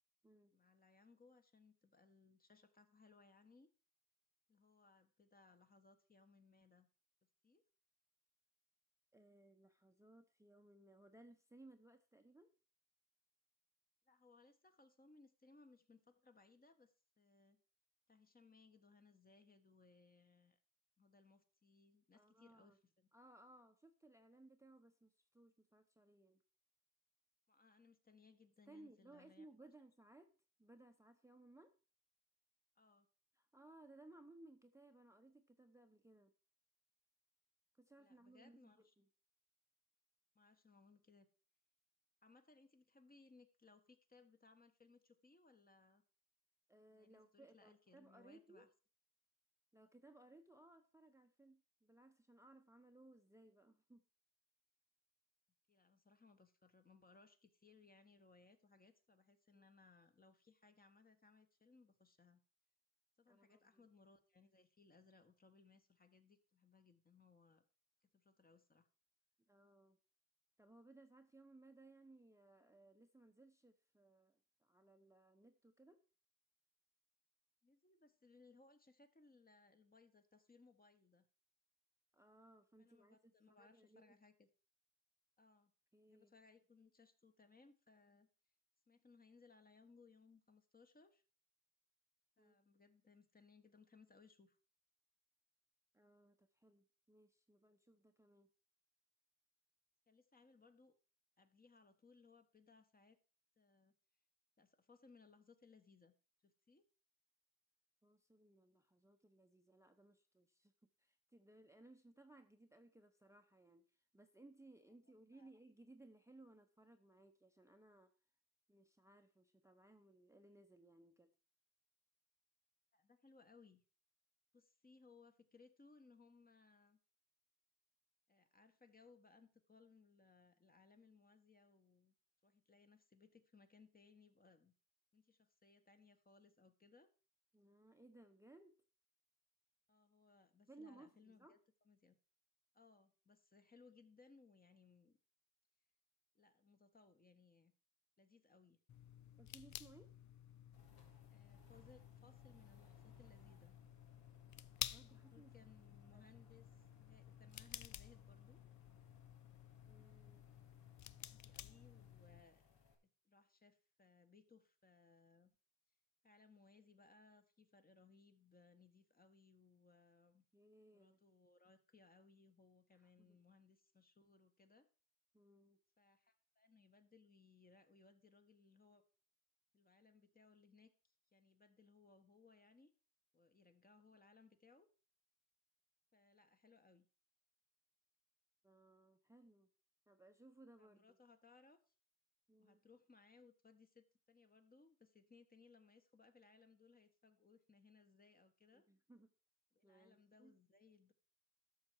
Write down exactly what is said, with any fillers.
إمم. على يانجو عشان تبقى الشاشة بتاعته حلوة يعني، اللي هو بضع لحظات في يوم ما ده، شُفتيه؟ آآ لحظات في يومٍ ما، هو ده اللي في السينما دلوقتي تقريبًا؟ لأ هو لسه خلصان من السينما مش من فترة بعيدة، بس بتاع هشام ماجد وهنا الزاهد وهدى المفتي، ناس كتير أوي في آه، الفيلم. آه، آه، شُفت الإعلان بتاعه بس ما شُفتوش، ما اتفرجتش عليه يعني. ما أنا أنا مستنياه جدًا استني، اللي ينزل هو على اسمه يانجو بضع عشان ساعات، بضع ساعات في يومٍ ما؟ آه. آه، ده ده معمول من كتاب، أنا قريت الكتاب ده قبل كده. ما كنتش أعرف لأ إنه معمول بجد؟ منه ما أعرفش فيلم. ما أعرفش إنه معمول من كتاب. عامةً أنتِ بتحبي إنِّك لو في كتاب اتعمل فيلم تشوفيه والّا آآ زي الناس لو ف بتقول لِك لأ لو الك كتاب الرواية قريته بتبقى أحسن؟ لو كتاب قريته آه، أتفرج على الفيلم، بالعكس عشان أعرف عملوه إزاي بقى. لأ أنا الصراحة ما باتفر ما باقراش كتير يعني روايات وحاجات، فباحس إن أنا لو في حاجة عامةً اتعملت فيلم باخشها، خاصةً أنا حاجات برضه. أحمد مراد يعني زي الفيل الأزرق وتراب الماس والحاجات دي كنت باحبها جدًا، هو كاتب شاطر أوي الصراحة. آه. طب هو بضع ساعات في يومٍ ما ده يعني آآ لسه ما نزلش في على النت وكده؟ نزل بس اللي هو الشاشات ال البايظة، التصوير موبايل ده. آه، فأنا فأنتِ ما عايزة بت ما تتفرجي باعرفش أتفرج على عليه. حاجة كده. آه، باحب أوكي. أتفرج عليه يكون شاشته تمام، فسمعت إنه هينزل على يانجو يوم خمستاشر، إمم. فبجد مستنية جدًا، متحمسة أوي أشوفه. آه، طب حلو، ماشي نبقى نشوف ده كمان. كان لسه عامل برضه قبليها على طول اللي هو بضع ساعات لأ س فاصل من اللحظات اللذيذة، شُفتيه؟ فاصل من اللحظات اللذيذة، لأ ده ما شفتوش. أنتِ د أنا مش متابعة الجديد أوي كده بصراحة يعني، بس أنتِ أنتِ قولي لي إيه الجديد اللي حلو وأنا أتفرج معاكِ، عشان أنا مش عارفة، مش متابعاهم ال إيه اللي نزل يعني وكده. لأ ده حلو أوي. بُصّي، هو فكرته إن هُم آآ عارفة جو بقى انتقال ل الأعلام الموازية وتروحي تلاقي نفس بيتِك في مكان تاني يبقى وأنتِ شخصية تانية خالص أو كده؟ آه، إيه ده بجد؟ آه، هو بس فيلم لا، لأ، مصري فيلم بجد صح؟ كوميدي أوي. آه، بس حلو جدًا ويعني م لأ، متطو يعني لذيذ أوي. قُلتِ لي اسمه إيه؟ آآ فاظل فاصل من اللحظات اللذيذة. برضه المفروض حاسة. كان مهندس ه وكان معاها هنا الزاهد برضه. إمم. كوميدي أوي و راح شاف بيته في في عالم موازي بقى في فرق رهيب، نضيف أوي أوكي. ومراته راقية أوي وهو كمان مهندس مشهور وكده، إمم. فحَب بقى إنه يبدِّل وير ويودّي الراجل اللي هو في العالم بتاعه اللي هناك، يعني يبدِّل هو وهو يعني ويرجّعه هو العالم بتاعه، فلأ حلو أوي. آه، حلو، هابقى أشوفه ده برضه. فمراته هتعرف إمم. وهتروح معاه وتودّي الست التانية برضه، بس الاتنين التانيين لمّا يصحوا بقى في العالم دول هيتفاجئوا إحنا هنا إزاي أو كده، وإيه العالم ده ماشي. وإزاي الد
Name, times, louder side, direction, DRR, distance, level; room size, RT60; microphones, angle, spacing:
voice 1, 0.5-3.7 4.5-6.9 7.4-7.6 14.1-17.6 18.1-20.6 21.0-23.1 27.5-29.7 32.8-33.1 38.0-38.9 40.3-41.3 42.2-46.0 46.9-48.7 55.7-62.4 63.2-67.6 68.1-68.9 77.6-81.2 82.8-84.5 85.4-85.7 86.1-88.3 88.9-91.2 92.4-94.6 100.1-100.9 101.4-103.2 103.6-103.9 104.6-106.1 106.4-106.9 115.3-115.5 122.9-123.8 124.5-127.0 128.3-132.1 132.4-134.7 135.1-137.1 139.9-141.6 141.8-142.2 142.7-145.2 146.3-147.7 148.2-148.8 151.3-153.7 155.0-158.6 161.2-162.6 163.2-165.5 166.2-170.4 170.9-174.9 176.0-179.0 179.7-182.9 183.3-184.9 186.1-187.1 190.8-191.8 192.6-198.8 199.7-201.1, left 4 dB, 25° left, 8 dB, 1.3 m, -67 dB
voice 2, 9.1-12.5 22.1-22.8 23.1-26.4 28.7-30.3 30.6-31.7 33.3-36.3 37.7-39.1 46.7-48.7 49.7-54.1 59.5-59.7 63.3-63.8 69.5-70.0 70.6-76.0 82.1-84.2 85.9-86.3 92.4-92.6 95.9-98.5 108.0-110.7 111.0-118.1 118.7-121.3 137.5-138.7 140.7-141.5 149.4-150.1 154.9-155.5 156.1-156.2 159.9-160.5 170.5-171.2 172.9-173.4 175.3-175.8 188.6-189.7 190.1-191.2 192.5-192.8 198.7-199.3 199.8-200.6, right 2 dB, 10° right, 7 dB, 0.8 m, -64 dB
sound 1, 148.9-162.4, left 12 dB, 55° left, 0.5 m, -53 dB
sound 2, 150.7-162.9, left 5 dB, 85° left, 2.3 m, -69 dB
12.0 x 6.5 x 4.6 m, 0.37 s
cardioid pair, 95°, 36 cm